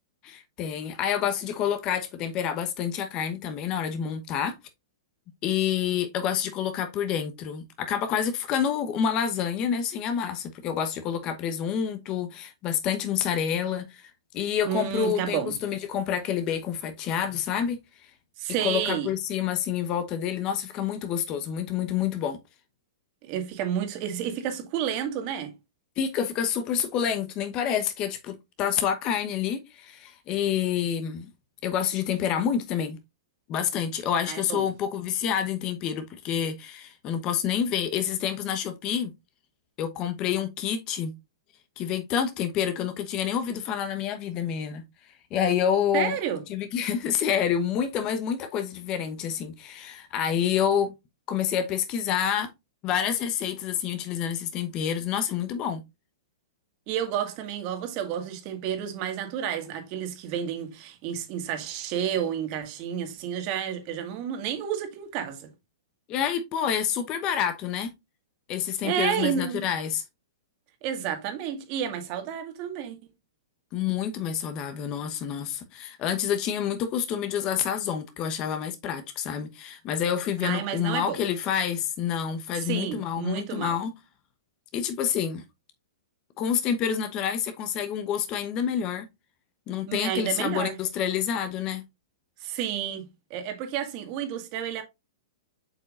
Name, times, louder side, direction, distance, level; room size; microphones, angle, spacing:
voice 1, 0.2-4.5 5.4-17.8 18.6-22.4 26.0-31.3 31.6-33.0 33.5-39.1 39.8-41.1 41.8-44.9 45.3-46.1 46.5-50.9 51.3-52.5 52.8-55.8 66.1-67.9 68.5-70.0 73.7-83.9 84.7-85.4 86.4-89.1 89.7-91.8, left 8 dB, 30° left, 1.0 m, -28 dB
voice 2, 14.6-15.6 18.4-19.1 23.2-25.5 34.3-34.6 45.9-46.4 56.9-65.5 68.8-69.7 70.8-73.0 80.4-81.2 82.5-83.8 89.9-90.8 92.4-94.8, right 9 dB, 40° right, 1.8 m, -30 dB
7.3 x 5.5 x 2.5 m
hypercardioid pair, 140°, 2 cm